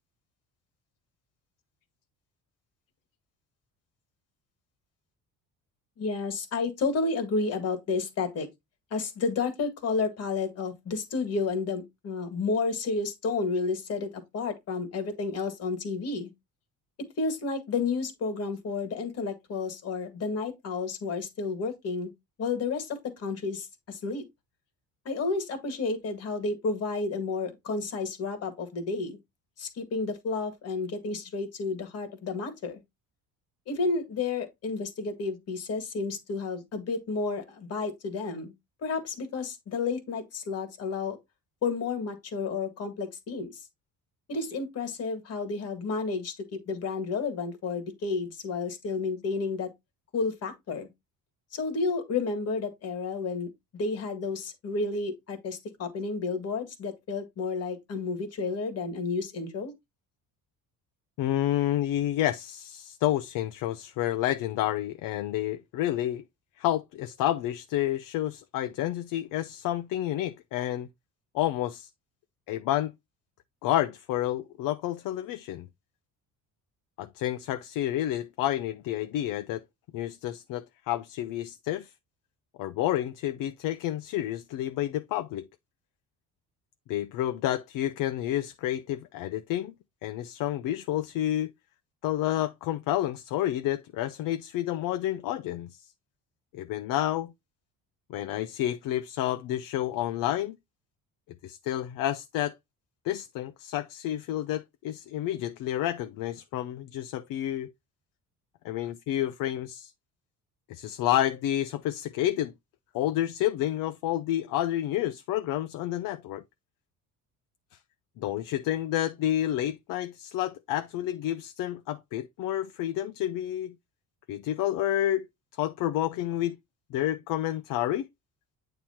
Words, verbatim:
Yes, I totally agree about the aesthetic, as the darker color palette of the studio and the uh, more serious tone really set it apart from everything else on T V. It feels like the news program for the intellectuals or the night owls who are still working while the rest of the country is asleep. I always appreciated how they provide a more concise wrap up of the day, skipping the fluff and getting straight to the heart of the matter. Even their investigative pieces seems to have a bit more bite to them, perhaps because the late night slots allow for more mature or complex themes. It is impressive how they have managed to keep the brand relevant for decades while still maintaining that cool factor. So, do you remember that era when they had those really artistic opening billboards that felt more like a movie trailer than a news intro? Mm, yes, those intros were legendary and they really helped establish the show's identity as something unique and almost avant-garde for local television. I think Saxi really pioneered the idea that news does not have to be stiff or boring to be taken seriously by the public. They prove that you can use creative editing and strong visual to tell a compelling story that resonates with a modern audience. Even now, when I see clips of the show online, it still has that distinct sexy feel that is immediately recognized from just a few, I mean, few frames. It's just like the sophisticated older sibling of all the other news programs on the network. Don't you think that the late night slot actually gives them a bit more freedom to be critical or thought provoking with their commentary?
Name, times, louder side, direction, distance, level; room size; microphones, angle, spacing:
voice 1, 6.0-8.5 8.9-16.3 17.2-22.1 22.4-24.3 25.1-29.2 29.6-32.8 33.7-38.5 38.8-41.2 41.6-43.6 44.3-49.7 50.1-50.9 51.5-59.7, left 4 dB, 40° left, 1.8 m, -31 dB
voice 2, 61.2-66.2 66.6-70.9 71.3-71.9 72.5-72.9 73.6-75.7 77.0-79.6 79.9-81.9 82.6-85.5 86.9-89.7 90.0-91.5 92.0-95.9 96.5-97.3 98.1-100.6 101.4-102.6 103.0-107.7 108.6-109.9 110.7-112.5 112.9-116.4 118.2-123.7 124.3-125.3 125.5-126.6 126.9-128.1, left 13 dB, 60° left, 0.5 m, -29 dB
8.8 x 3.0 x 4.3 m
cardioid pair, 165°, 37 cm